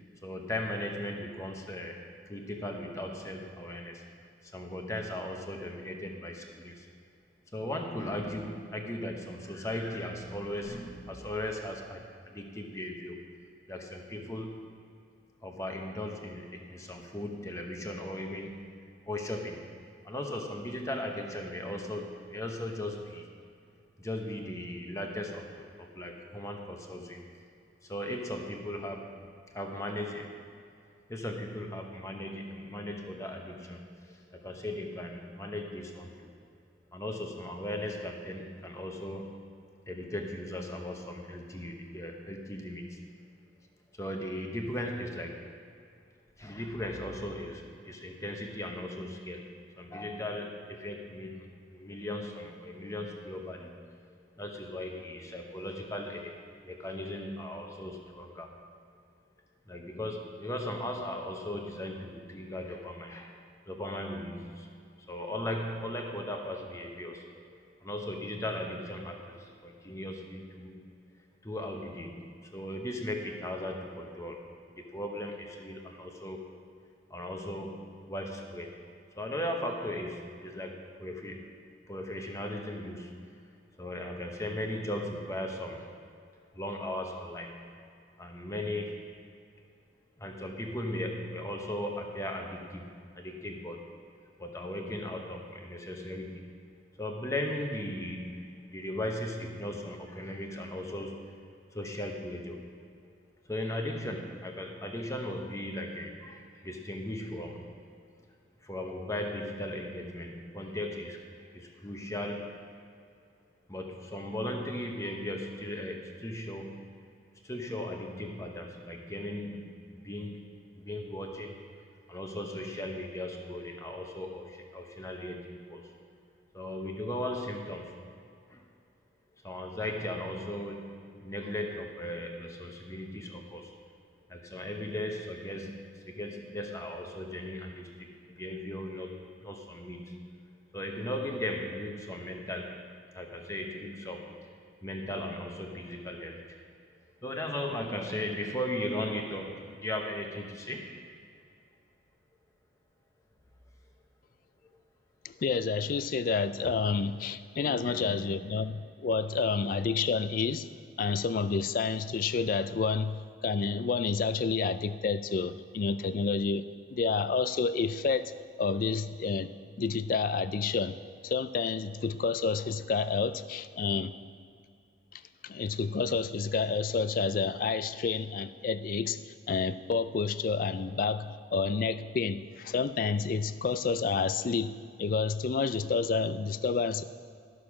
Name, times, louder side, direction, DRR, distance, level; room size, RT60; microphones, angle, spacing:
voice 1, 0.2-4.0 4.4-6.9 7.5-13.3 13.7-14.6 15.4-18.7 19.1-19.7 20.0-23.3 24.0-27.2 27.9-29.1 29.5-30.3 31.1-36.3 36.9-39.4 39.9-43.0 44.0-45.4 46.4-49.5 49.8-51.5 51.7-53.8 54.4-56.4 56.6-58.5 59.7-63.4 63.7-64.7 65.1-70.8 71.4-72.3 72.5-74.4 74.7-76.5 77.1-78.8 79.2-81.5 81.9-83.3 83.8-85.9 86.5-87.7 88.2-89.1 90.2-93.8 94.4-96.4 97.0-101.2 101.7-102.6 103.0-103.1 103.5-107.6 108.6-111.2 111.5-112.6 113.7-116.9 117.4-121.6 122.1-125.9 126.5-127.9 128.5-128.6 129.4-133.7 134.3-140.3 140.7-142.8 143.1-144.5 144.8-146.6 147.2-150.9 157.6-158.3, left 1 dB, 15° left, 2 dB, 0.9 m, -37 dB
voice 2, 155.2-160.7 161.0-166.6 166.9-168.3 168.6-170.9 171.2-174.1 175.1-187.0, left 5 dB, 45° left, 14 dB, 0.3 m, -29 dB
12.5 x 6.6 x 6.1 m, 2.4 s
head